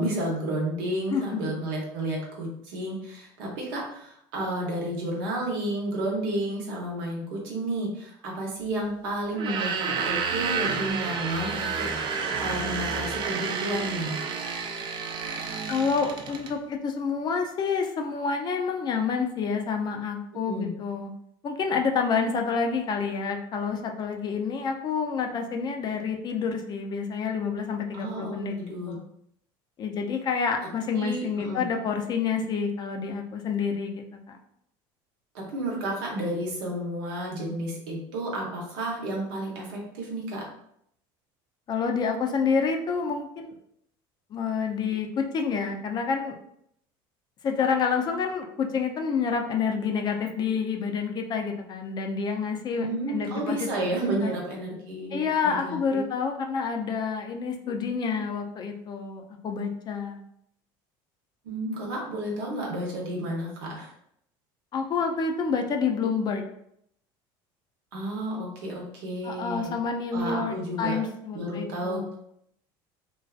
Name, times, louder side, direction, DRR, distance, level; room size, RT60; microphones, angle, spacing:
voice 1, 0.0-11.8 12.4-14.2 20.5-20.7 27.9-28.9 30.9-31.6 35.3-40.4 52.8-56.0 61.4-63.9 67.9-69.7 70.1-71.0 71.3-72.1, right 1 dB, 85° right, -1 dB, 0.9 m, -31 dB
voice 2, 1.1-1.5 15.7-21.1 21.4-28.6 28.9-29.0 29.8-34.4 41.7-43.5 44.3-46.3 47.4-53.7 54.2-54.4 55.1-60.2 64.7-66.4 69.2-72.1, left 5 dB, 35° left, 4 dB, 0.4 m, -28 dB
sound 1, 9.3-16.6, right 5 dB, 40° right, 0.4 m, -30 dB
2.5 x 2.2 x 2.3 m, 0.72 s
supercardioid pair, 105°, 12 cm